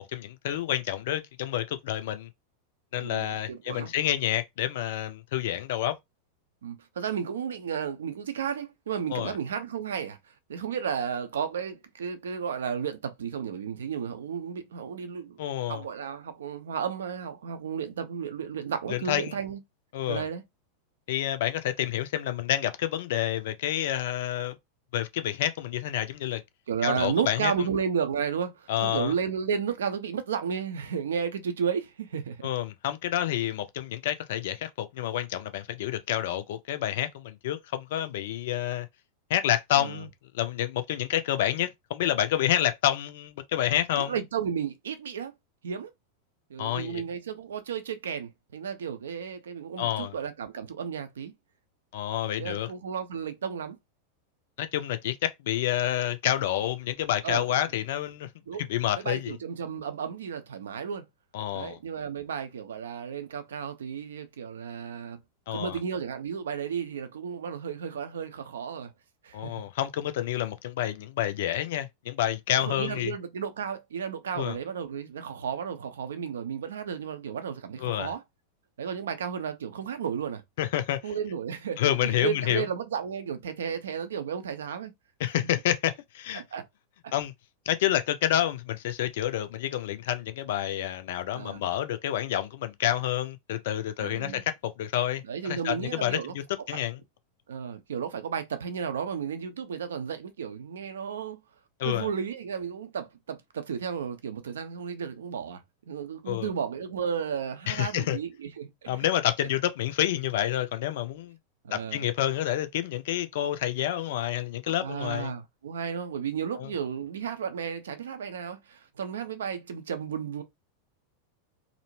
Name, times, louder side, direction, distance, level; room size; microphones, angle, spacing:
voice 1, 0.0-2.3 2.9-6.0 9.1-9.3 15.4-15.8 18.9-19.4 19.9-20.2 21.1-24.6 24.9-26.4 26.8-27.5 28.7-29.1 32.4-38.9 39.3-44.2 46.6-47.0 49.8-50.1 51.9-52.7 54.6-58.3 58.6-59.4 61.3-61.8 65.5-65.8 69.3-73.1 74.4-74.6 77.8-78.1 80.6-81.0 81.8-82.7 85.2-86.4 87.1-87.3 87.7-97.0 101.8-102.1 106.3-106.5 107.7-108.2 108.9-111.4 111.7-115.3 116.5-116.7, left 12 dB, 55° left, 0.4 m, -29 dB
voice 2, 3.0-3.9 6.6-10.2 10.5-15.4 15.7-19.6 20.1-20.4 26.7-32.5 39.7-40.0 44.0-45.3 45.6-45.9 46.5-51.3 52.4-53.8 57.2-57.4 58.5-58.6 59.0-61.1 61.5-65.2 65.5-68.9 69.2-69.6 72.6-78.2 78.8-80.4 81.0-84.9 86.3-86.6 87.0-87.1 91.3-91.6 94.0-94.4 95.3-96.4 97.5-101.4 101.8-109.0 111.6-112.1 114.7-120.4, right 7 dB, 65° right, 0.4 m, -33 dB
2.5 x 2.0 x 3.0 m
figure-of-eight pair, 90°, 0 cm